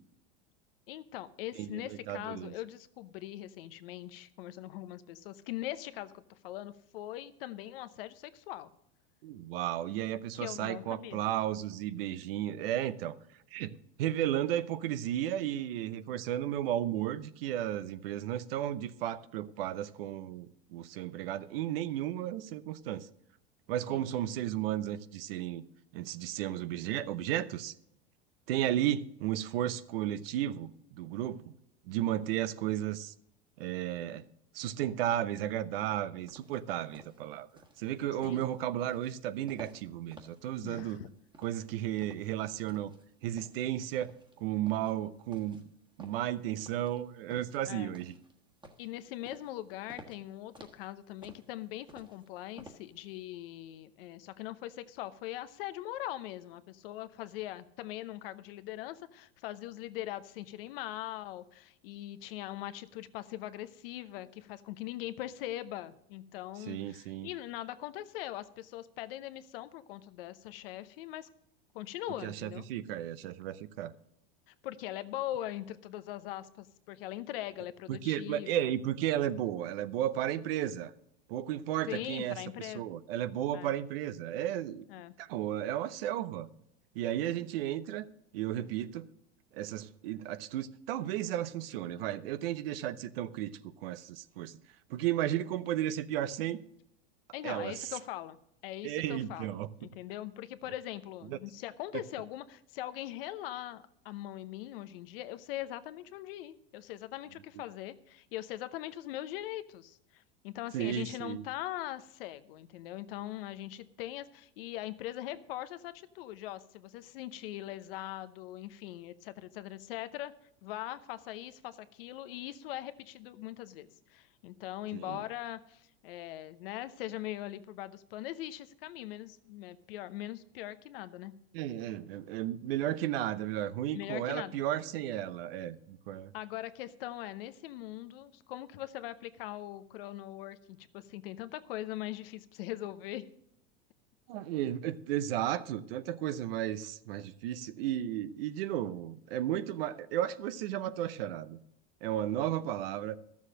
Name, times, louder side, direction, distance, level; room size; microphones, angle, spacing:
voice 1, 0.9-8.7 10.3-11.2 23.9-24.1 38.2-38.5 40.6-41.1 47.7-47.9 48.8-71.3 71.7-72.6 74.5-78.7 81.9-82.8 83.5-83.7 84.9-85.1 97.3-120.3 120.6-131.3 133.9-134.6 136.3-143.3, left 14 dB, 70° left, 0.9 m, -41 dB
voice 2, 1.6-2.5 9.2-13.2 13.5-23.1 23.7-25.6 25.9-27.7 28.5-31.6 31.9-33.1 33.6-34.2 34.5-37.5 37.8-41.0 41.4-42.9 43.2-44.1 44.4-45.6 46.0-48.1 66.7-67.3 72.2-73.9 77.9-80.9 81.3-84.8 85.2-86.5 86.9-88.1 88.3-89.1 89.5-93.5 93.8-94.6 94.9-96.6 97.4-97.9 98.8-99.7 101.3-101.4 110.7-111.4 124.9-125.2 131.5-136.3 144.3-151.6 152.0-153.2, right 12 dB, 75° right, 0.8 m, -34 dB
sound 1, 36.3-53.2, right 2 dB, 15° right, 1.6 m, -55 dB
12.5 x 7.3 x 6.4 m
hypercardioid pair, 110°, 29 cm